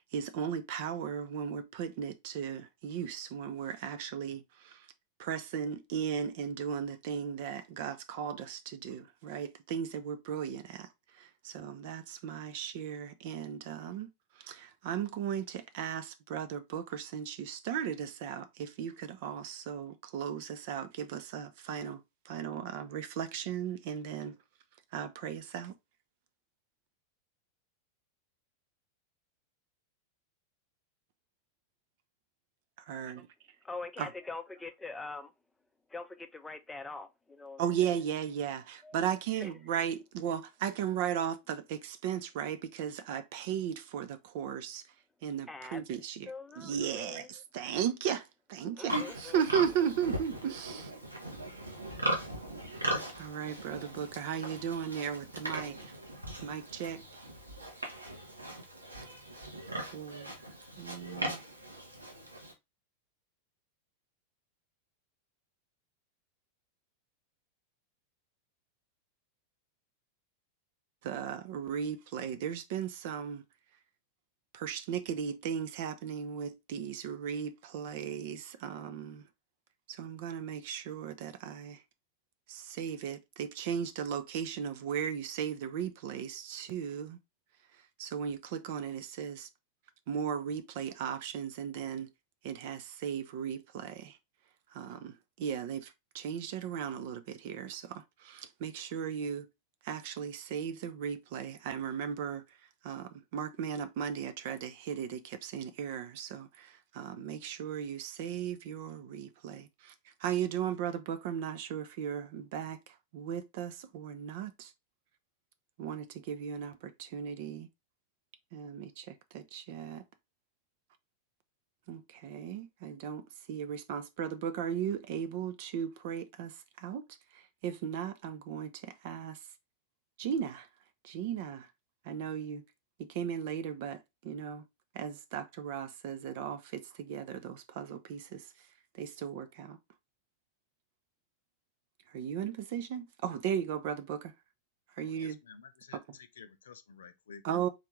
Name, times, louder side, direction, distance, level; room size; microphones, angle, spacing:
voice 1, 0.0-4.9 5.2-14.1 14.4-24.4 24.9-25.7 32.8-33.3 34.0-34.1 37.6-44.8 45.2-50.9 52.7-52.8 53.1-55.8 56.4-57.0 59.9-60.3 60.8-61.4 71.0-73.4 74.5-79.2 79.9-81.8 82.5-87.2 88.0-89.5 90.1-92.1 92.4-94.2 94.7-99.5 99.8-102.4 102.8-109.9 110.2-114.7 115.8-117.7 118.5-120.0 121.9-127.0 127.3-129.4 130.2-130.7 131.0-131.7 132.0-132.6 133.0-134.6 134.9-138.5 138.9-139.8 142.1-144.3 144.9-145.4 145.9-146.0 147.4-147.7, right 8 dB, 50° right, 0.5 m, -36 dB
voice 2, 33.6-35.3 35.9-37.9 38.8-38.9 39.4-39.5 45.5-45.8 46.3-47.3 48.8-49.4, left 3 dB, 10° left, 0.6 m, -43 dB
Livestock farm animals working animals, 48.9-62.5, right 1 dB, 80° right, 1.0 m, -39 dB
voice 3, 145.0-146.0 146.4-147.4, left 6 dB, 65° left, 0.5 m, -52 dB
3.9 x 3.3 x 3.0 m
figure-of-eight pair, 90°, 0 cm